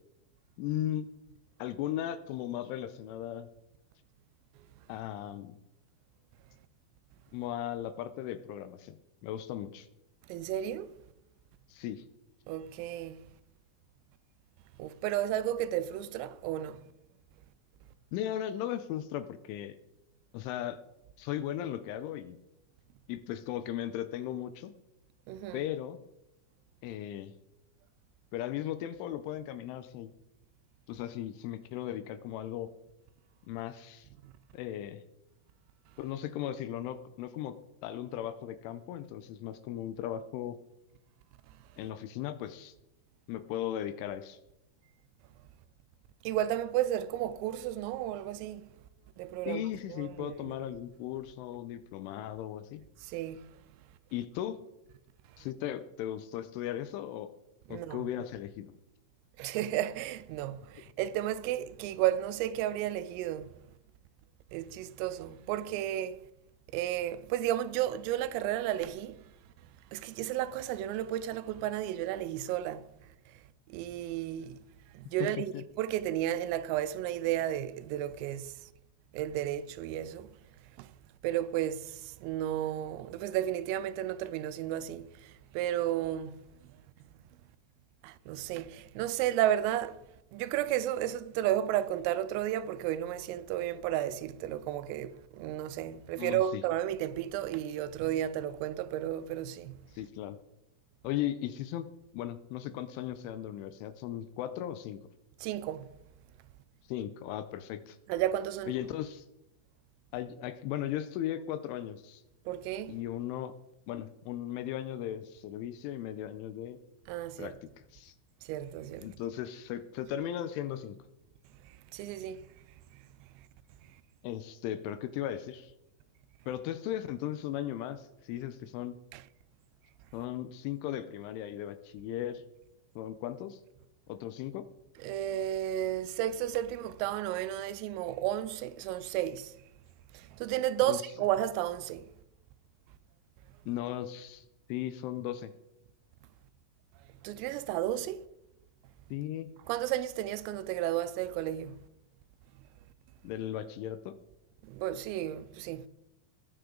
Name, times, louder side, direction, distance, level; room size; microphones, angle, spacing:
voice 1, 0.6-1.1 1.6-3.5 4.9-5.6 7.3-9.0 9.2-9.9 11.7-12.0 18.1-19.8 20.3-20.8 21.2-22.4 23.1-24.7 25.5-26.0 26.8-27.3 28.3-30.1 30.9-32.7 33.5-34.1 34.5-35.0 36.0-40.6 41.8-42.7 43.3-44.4 49.5-52.8 54.1-54.6 55.4-57.3 57.7-58.7 75.2-75.6 96.2-96.6 99.9-100.4 101.0-105.0 106.9-108.0 108.7-109.3 110.1-112.2 112.9-113.5 113.9-116.8 117.4-118.1 119.0-121.0 124.2-125.7 126.5-129.0 130.1-132.4 133.0-133.6 134.1-134.7 140.8-141.0 143.7-144.4 144.7-145.5 149.1-149.5 153.2-154.2, left 11 dB, 80° left, 3.0 m, -37 dB
voice 2, 10.3-10.9 12.5-13.2 14.8-16.8 25.3-25.6 34.2-34.3 46.2-48.7 49.2-49.6 49.9-50.5 53.0-53.5 57.7-58.1 59.4-63.5 64.5-66.2 66.7-69.2 69.9-72.8 73.7-74.6 74.9-75.5 75.8-78.5 79.1-80.3 80.8-80.9 81.2-86.4 88.0-90.0 90.3-99.8 105.4-105.9 108.1-108.7 112.5-112.9 117.1-117.5 118.4-119.1 121.9-122.4 129.1-129.2 135.0-139.5 140.1-142.1 147.2-148.2 149.7-151.8 154.6-155.9, right 12 dB, 85° right, 3.3 m, -33 dB
20.0 x 9.4 x 3.8 m
omnidirectional pair, 5.9 m